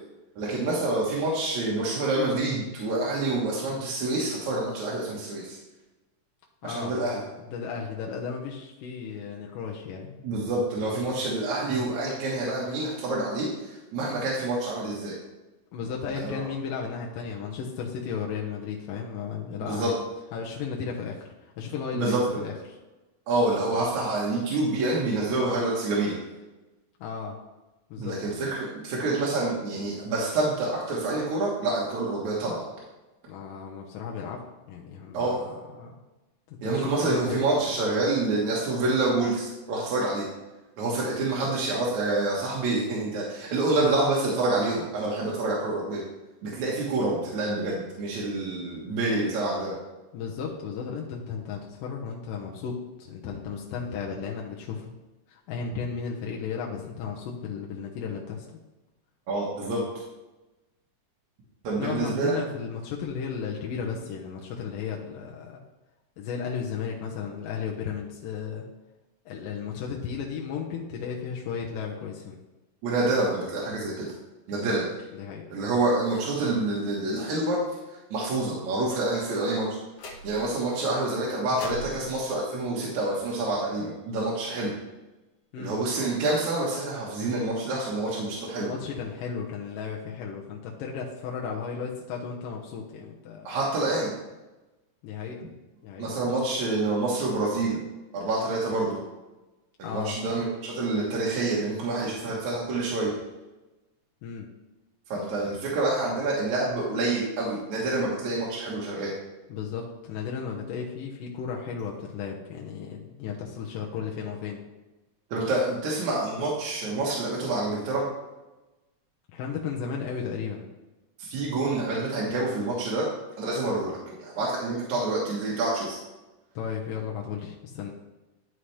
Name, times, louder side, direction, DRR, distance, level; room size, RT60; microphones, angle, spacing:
voice 1, 0.4-5.6 6.6-7.2 10.2-15.2 16.1-16.4 19.7-19.9 21.9-22.4 23.3-26.1 28.0-32.7 35.1-35.4 36.6-40.2 40.8-46.0 46.4-49.7 59.3-59.8 61.6-62.4 72.8-74.1 74.5-74.9 75.5-77.6 77.9-79.7 80.2-84.7 85.6-88.7 93.4-94.1 96.0-97.8 98.1-99.0 99.8-103.1 105.1-109.1 115.3-118.1 121.2-123.1 123.4-126.0, right 2 dB, 65° right, -5 dB, 2.5 m, -27 dB
voice 2, 6.6-7.1 7.4-10.2 15.7-19.9 20.3-21.3 21.6-22.8 27.0-27.4 27.9-28.1 33.3-34.4 34.7-35.3 35.8-36.0 36.5-37.4 50.1-52.7 53.0-54.9 55.3-58.6 61.8-65.6 66.2-68.6 69.3-72.4 74.5-74.8 75.2-75.5 85.5-85.7 88.6-93.6 95.0-95.4 95.8-96.3 99.8-100.2 104.2-104.5 109.5-114.6 119.3-120.7 126.6-127.9, left 6 dB, 85° left, -1 dB, 2.5 m, -34 dB
sound 1, 80.0-80.6 81.6-83.8, left 2 dB, 70° left, 2.5 m, -42 dB
11.5 x 5.7 x 3.3 m, 1.1 s
omnidirectional pair, 3.8 m